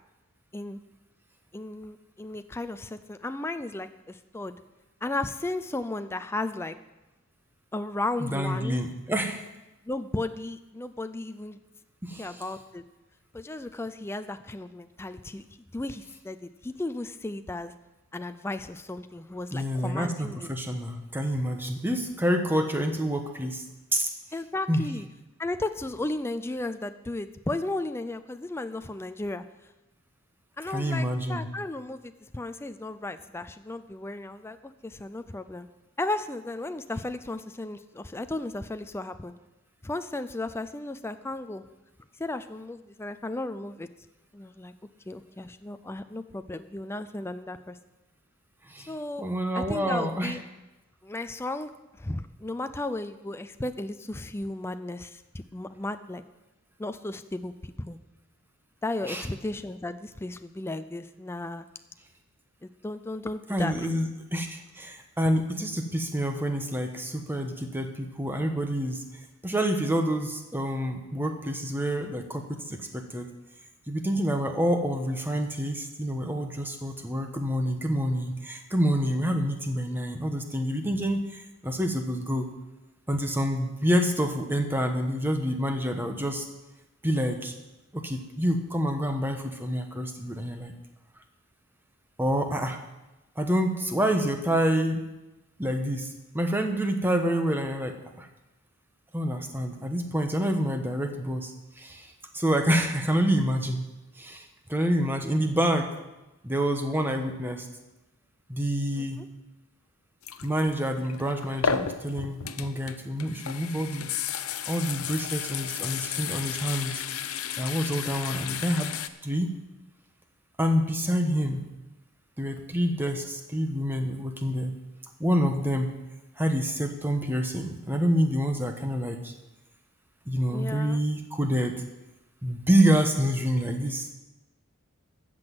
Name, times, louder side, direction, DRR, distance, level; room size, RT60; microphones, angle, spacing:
voice 1, 1.5-4.6 5.0-6.7 7.7-8.8 9.9-11.6 12.2-12.8 13.3-15.4 15.7-17.7 18.1-20.5 24.3-25.1 25.4-29.4 30.6-35.7 36.0-39.3 39.8-41.6 42.2-43.9 44.3-44.7 45.1-47.8 48.9-49.3 49.5-50.4 51.0-51.7 52.0-56.2 56.8-58.0 58.8-61.7 62.6-63.9 109.0-109.3 130.5-131.0, left 2 dB, 10° left, 10 dB, 0.4 m, -34 dB
voice 2, 8.2-9.4 12.0-12.4 19.5-23.6 23.9-24.1 24.7-24.9 30.7-31.5 48.7-48.9 49.2-50.4 59.1-59.3 63.5-69.0 69.4-73.3 73.9-82.5 83.1-86.4 87.0-87.5 87.9-90.7 92.2-92.8 93.4-95.0 95.6-98.3 99.1-103.8 104.2-105.9 106.4-107.7 108.5-109.2 110.4-114.1 114.7-117.0 117.6-118.9 119.2-119.5 120.6-121.6 122.4-124.8 125.2-125.9 126.4-129.3 130.3-131.8 132.4-134.1, equal, 10° right, 5 dB, 1.1 m, -27 dB
sound 1, 110.2-119.1, left 7 dB, 75° left, 0.7 m, -33 dB
14.0 x 6.2 x 7.7 m, 1.0 s
head